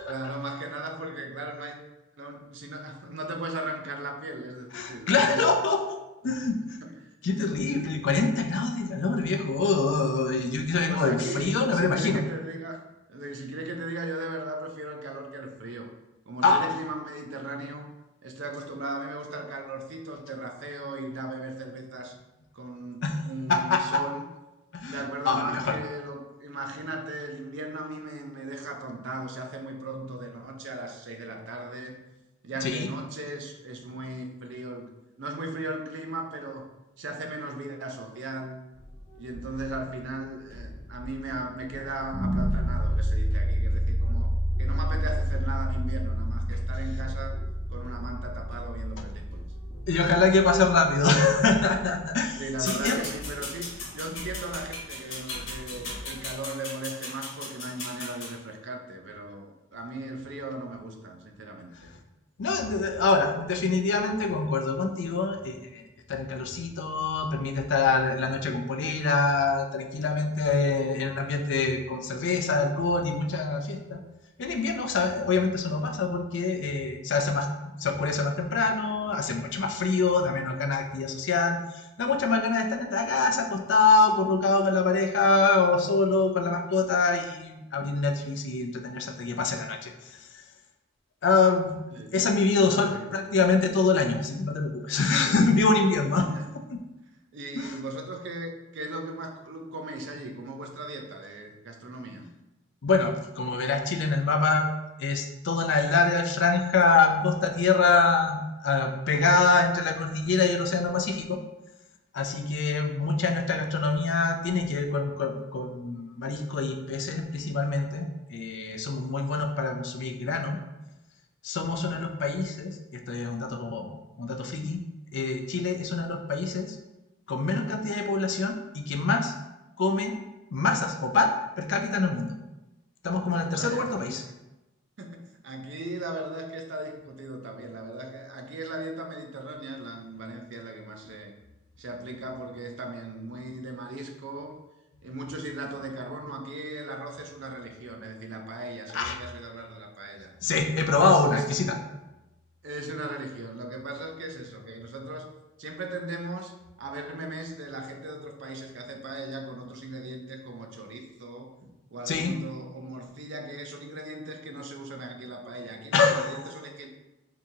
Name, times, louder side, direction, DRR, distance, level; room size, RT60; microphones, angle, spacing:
voice 1, 0.1-1.8 2.2-5.5 6.2-6.5 6.8-6.9 10.9-12.8 13.1-15.9 16.3-17.9 18.2-22.1 22.5-24.3 24.8-32.0 32.4-34.9 35.2-36.7 37.0-38.6 39.2-47.4 47.7-49.4 52.4-53.7 53.9-61.9 91.9-92.1 92.6-93.1 96.1-96.5 97.3-102.3 133.4-134.2 135.0-141.3 141.8-144.6 145.0-150.3 151.0-151.5 152.6-155.3 155.6-156.5 156.8-166.9, right 2 dB, 65° right, 4 dB, 0.5 m, -37 dB
voice 2, 4.7-6.0 6.2-6.5 7.2-12.2 16.4-16.7 23.0-23.2 23.5-24.0 24.7-25.0 25.3-25.6 32.6-32.9 49.9-53.0 62.4-65.8 66.1-74.0 74.4-81.6 82.0-89.9 91.2-91.8 92.1-96.3 97.6-97.8 102.8-111.4 112.1-120.6 121.4-124.8 125.1-126.8 127.3-129.3 129.8-130.2 130.5-131.3 131.6-132.3 133.0-134.2 148.9-149.2 150.4-151.8 162.1-162.3 165.9-166.5, left 4 dB, 65° left, 5 dB, 0.4 m, -25 dB
sound 1, 38.7-56.3, left 1 dB, 45° left, 0.8 m, -45 dB
sound 2, 42.1-51.1, equal, ahead, 0.3 m, -28 dB
sound 3, 52.6-58.3, left 2 dB, 85° left, 1.1 m, -37 dB
3.6 x 2.8 x 2.7 m, 0.98 s
head